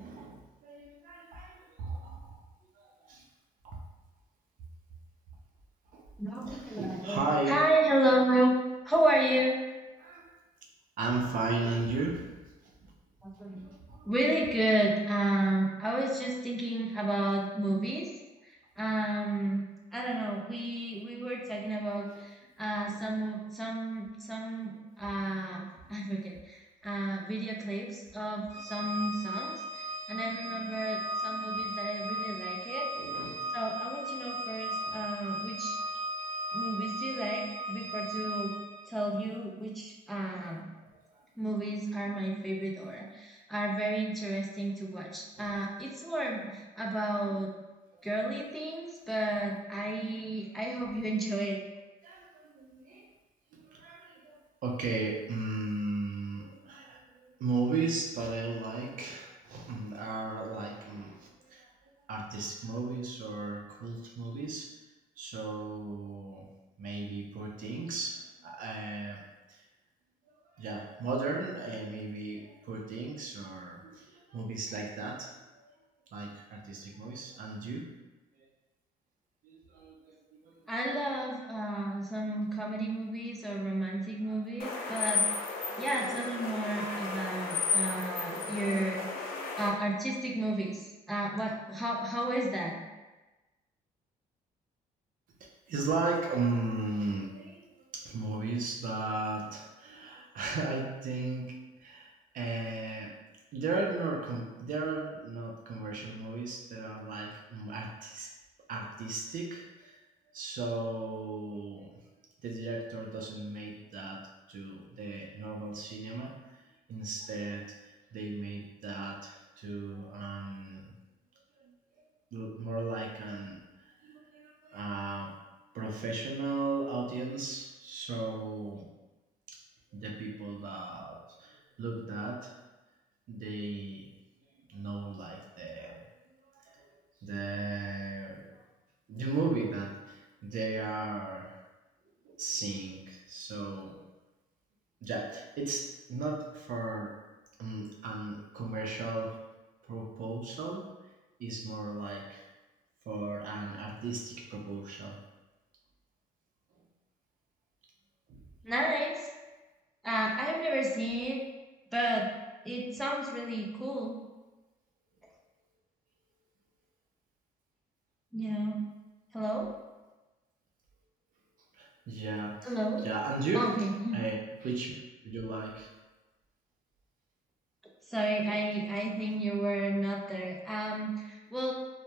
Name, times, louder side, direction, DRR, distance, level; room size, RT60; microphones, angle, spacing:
voice 1, 0.0-2.4 2.8-3.2 3.6-3.8 5.9-6.0 6.4-7.6 10.0-10.3 11.0-12.3 12.6-12.9 13.5-14.1 21.8-22.2 22.8-23.0 32.9-33.5 34.9-35.0 36.7-36.9 45.4-45.5 47.2-47.3 50.4-50.5 52.0-53.1 53.5-61.7 62.1-64.7 65.2-66.4 66.8-69.2 69.5-69.6 70.6-75.3 76.1-77.9 79.4-80.7 84.2-84.4 85.6-85.7 86.5-87.1 87.4-87.8 95.4-97.7 97.9-103.1 103.5-108.3 108.7-110.0 110.3-112.0 112.4-116.6 116.9-120.9 121.6-121.7 122.3-123.6 124.0-125.4 125.7-128.9 129.5-129.6 129.9-132.5 133.3-134.1 134.7-136.0 136.5-136.9 137.2-138.5 139.1-141.5 142.2-144.0 145.0-147.1 147.6-149.4 149.8-150.9 151.4-152.4 153.1-155.2 158.3-158.4 171.7-174.9 175.2-175.9, right 3 dB, 60° right, 0 dB, 0.5 m, -36 dB
voice 2, 6.2-8.5 8.8-9.6 13.2-13.6 14.0-18.1 18.4-19.6 19.9-32.9 33.5-35.8 36.5-38.5 38.9-40.6 41.4-47.5 48.0-51.6 80.7-85.2 85.8-90.8 91.1-92.8 158.6-159.2 160.0-161.4 161.9-162.3 162.6-164.1 168.3-168.8 169.3-169.7 172.6-173.0 173.5-174.2 178.1-181.7, right 1 dB, ahead, -3 dB, 0.4 m, -32 dB
Organ, 28.5-38.9, equal, 40° right, 1.1 m, -37 dB
sound 1, 84.6-89.7, left 4 dB, 65° left, 0.5 m, -33 dB
2.8 x 2.1 x 2.2 m, 1.1 s
cardioid pair, 100°, 16 cm